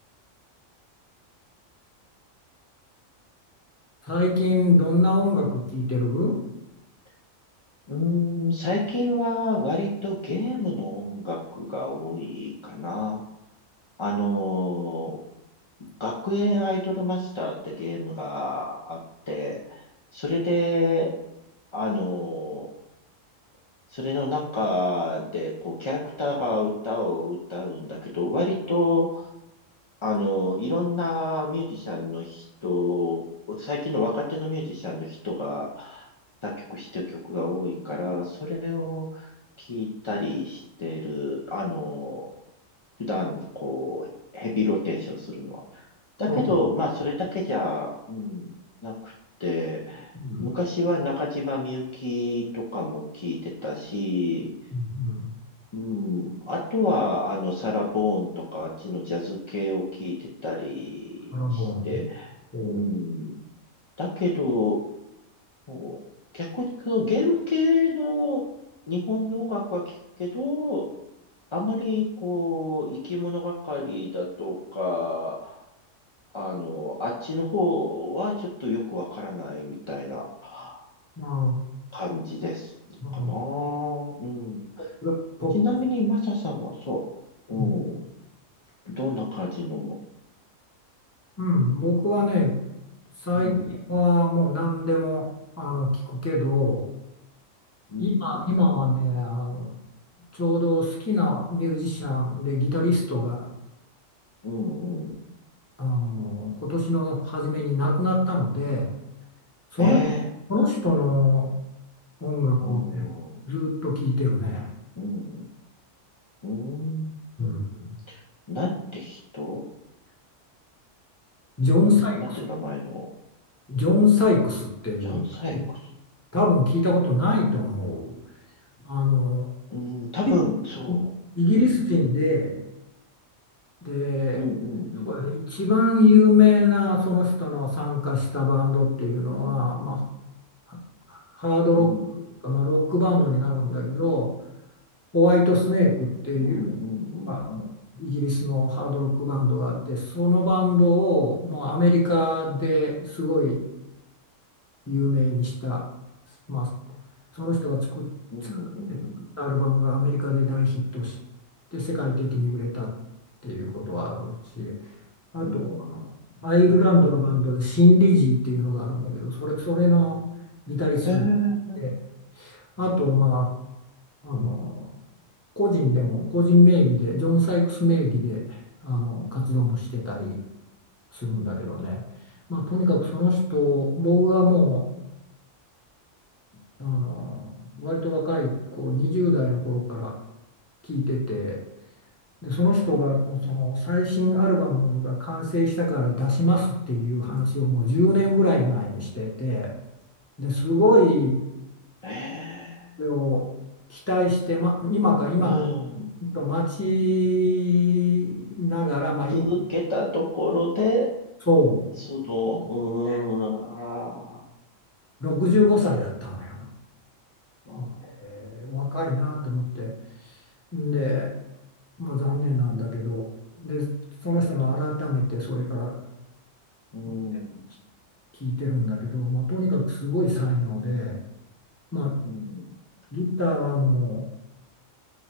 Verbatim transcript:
最近どんな音楽聴いてる？うーん、最近は割とゲームの音楽が多いかな。あの学園アイドルマスターってゲームがあって、それで、あのそれの中でこうキャラクターが歌を歌うんだけど、割とあのいろんなミュージシャンの人、最近の若手のミュージシャンの人が作曲してる曲が多いから、それを聞いたりしてる、あの普段こうヘビーローテーションするのは。だけど、まあそれだけじゃ、うん、なくて、うん。昔は中島みゆきとかも聞いてたし、うん、あとはあのサラ・ボーンとかあっちのジャズ系を聞いてたりなるほど。して、うおん、だけど、もう結構ゲーム系の日本の音楽は聞くけど、あまりこう生き物がかりだとか、あのあっちの方はちょっとよくわからないみたいなあ感じですかな。あ、うん。ちなみにマサさんはそう、うん、どんな感じの？うん、僕はね、最近はもう何でもあの聞くけど、うん、今、今はね、あの、ちょうど好きなミュージシャンでギタリストがうん、うん。あの今年の初めに亡くなったので、その、えその人の音ー、う楽をね、ん、ずっと聴いてるね。うん、うん、うん。なんて人？ジョン・サイクス。なんて名前の？ジョン・サイクスってジョン・サイクス。多分聞いたことないと思う。あの、うん、多分そイギリス人で、う。うん、うで、ん、一番有名なその人の参加したバンドっていうのは、まあ、ハードうん、うロん、ック、まあ、ロックバンドになるんだけど、ホワイトスネークってうん、ういう、ん、あのイギリスのハードロックバンドがあって、そのバンドをもうアメリカですごい有名にした、まあ、その人が作っうん、う作ってん、たアルバムがアメリカで大ヒットして、世界的に売れたっていうことはあるし、あと、うん、うん、あのアイルランドのバンドでシン・リジーっていうのがあるんだけど、それ、それのギタリスえトー、で、あと、まあ、あの、個人でも、個人名義で、ジョン・サイクス名義で、あの、活動もしてたりするんだけどね。まあ、とにかくその人、僕はもう、あの、割と若い頃、にじゅう代の頃から聴いてて、で、その人がその最新アルバムが完成したから出しますっていう話をもうじゅうねんぐらい前にしてて、ですごいえそれを期待して、ま、今かー、今うん、と待ちながら、まあ、い続けたところで、そその、うう、で、ん、あろくじゅうごさいだったのよ。えー若いなと思って。で、まあ残念なんだけど、で、その人の改めてそれからー、うん、聞いてるんだけど、まあ、とにかくすごい才能で、まあ、うん、ギターも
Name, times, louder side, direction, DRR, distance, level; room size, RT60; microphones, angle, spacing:
voice 1, 4.1-6.4 46.3-46.4 50.1-50.5 54.7-55.3 61.3-62.0 62.5-62.8 81.2-81.6 83.0-83.3 84.8-85.6 87.5-87.7 91.4-92.6 93.2-93.6 93.9-95.3 95.6-96.8 98.0-99.7 100.3-103.5 105.8-108.9 109.7-110.0 110.5-111.5 112.2-113.0 113.5-114.7 117.4-117.6 121.6-122.4 123.7-125.6 126.3-128.1 128.8-129.5 130.3-130.4 130.9-131.0 131.4-132.6 133.8-134.4 135.0-140.0 140.7-140.8 141.1-142.0 142.4-144.3 145.1-146.6 147.3-147.6 147.9-153.6 154.9-155.8 156.5-156.7 157.3-158.1 158.4-158.5 158.9-159.0 159.4-161.1 161.7-162.9 163.4-164.7 165.3-166.1 166.4-170.2 170.7-171.2 171.8-171.9 172.4-173.5 174.2-174.9 175.6-178.4 178.8-180.4 181.1-182.0 182.5-184.8 186.8-187.5 187.8-190.1 190.9-191.6 192.4-199.7 200.4-201.4 203.0-203.5 203.9-205.5 206.2-209.5 211.5-211.9 213.0-213.2 215.2-216.7 218.2-219.9 220.7-221.3 222.0-223.3 223.5-223.9 224.2-225.9 228.4-231.2 231.9-232.2 233.1-234.2, left 2 dB, 15° left, -4 dB, 0.7 m, -23 dB
voice 2, 7.9-13.2 14.0-15.2 16.0-19.0 19.3-19.8 20.1-21.1 21.7-22.7 23.9-29.3 30.0-33.2 33.5-36.1 36.4-39.2 39.6-42.3 43.0-45.8 46.2-48.5 48.8-49.1 49.4-50.1 50.4-54.5 55.7-61.2 61.5-62.3 62.6-63.4 64.0-64.8 65.7-66.0 66.3-68.4 68.9-69.8 70.2-70.9 71.5-75.5 76.3-80.8 81.9-82.7 83.1-84.9 85.5-87.0 87.5-88.0 88.9-90.0 93.3-93.7 97.9-98.4 98.6-98.8 104.4-105.2 109.8-110.2 112.6-113.4 115.0-115.5 116.4-117.5 118.1-118.2 118.5-119.6 121.8-123.1 125.0-125.8 129.7-131.1 131.4-131.5 134.3-135.2 141.8-142.2 146.4-147.7 158.3-159.2 165.4-166.1 166.7-166.8 171.0-171.9 202.0-202.9 205.4-206.1 209.3-211.1 212.1-214.5 217.7-217.8 226.9-227.7 232.1-232.7, left 2 dB, 55° left, -4 dB, 0.3 m, -28 dB
3.0 x 2.5 x 4.4 m, 0.94 s
omnidirectional pair, 1.3 m